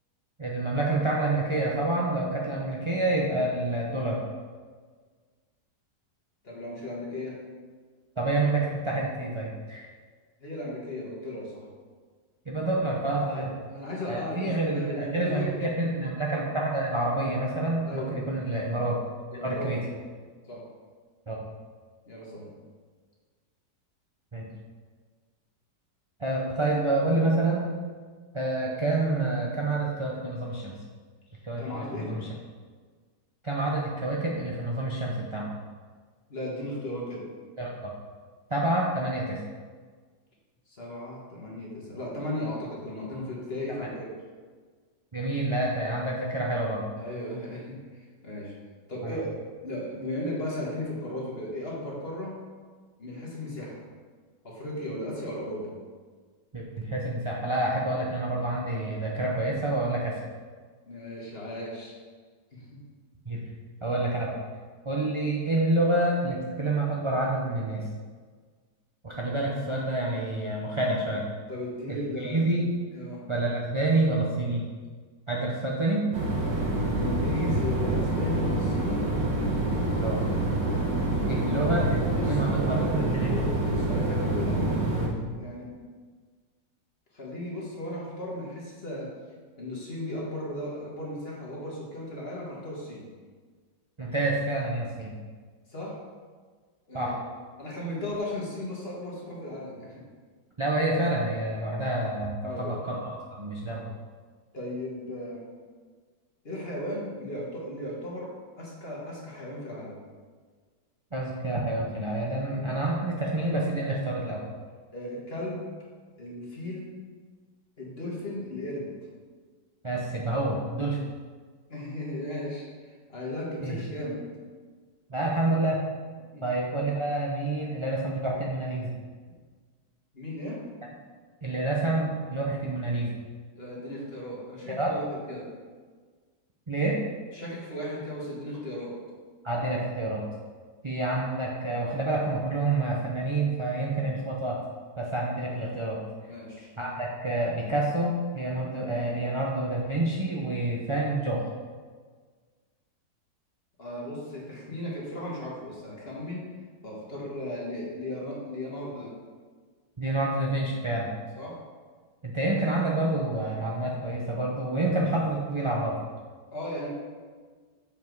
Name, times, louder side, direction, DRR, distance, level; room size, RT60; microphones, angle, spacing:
voice 1, 0.4-4.2 8.2-9.9 12.5-13.5 14.1-19.0 19.4-19.8 21.3-21.4 24.3-24.5 26.2-27.7 28.3-30.8 31.4-32.3 33.4-35.5 37.6-37.9 38.5-39.4 43.7-43.9 45.1-46.8 49.0-49.2 56.5-60.2 63.3-63.4 63.8-64.4 64.8-67.8 69.0-71.2 71.9-72.7 73.3-74.6 75.3-76.0 80.0-80.2 81.3-83.4 94.0-95.1 96.9-97.1 100.6-103.8 111.1-114.4 119.8-121.0 123.6-123.8 125.1-125.8 126.4-128.9 131.4-133.1 134.7-134.9 136.7-137.0 139.4-140.2 140.8-144.6 145.0-146.0 146.8-151.4 160.0-161.1 162.2-166.0, right 2 dB, 40° right, -3 dB, 0.4 m, -28 dB
voice 2, 6.4-7.4 10.4-11.6 13.3-15.5 17.9-18.3 19.3-19.9 20.5-20.6 22.1-22.5 31.6-32.1 36.3-37.2 40.8-44.1 47.0-48.5 48.9-52.4 53.0-53.8 54.4-55.8 60.9-62.0 62.5-62.8 71.5-72.5 72.9-73.2 76.8-79.0 82.1-84.8 85.3-85.8 87.1-89.1 89.6-93.1 95.7-96.0 96.9-97.1 97.6-100.0 102.4-102.7 104.5-105.4 106.4-108.3 108.6-110.0 114.9-115.7 116.2-117.0 117.8-118.9 121.7-124.2 126.3-126.4 130.1-130.6 133.6-135.5 137.3-138.9 146.3-146.7 153.8-156.5 156.8-159.1 161.4-161.6 166.5-166.9, left 1 dB, 35° left, -4 dB, 1.8 m, -36 dB
sound 1, 76.1-85.1, right 2 dB, 85° right, 2.0 m, -27 dB
7.3 x 5.3 x 4.7 m, 1.5 s
omnidirectional pair, 1.9 m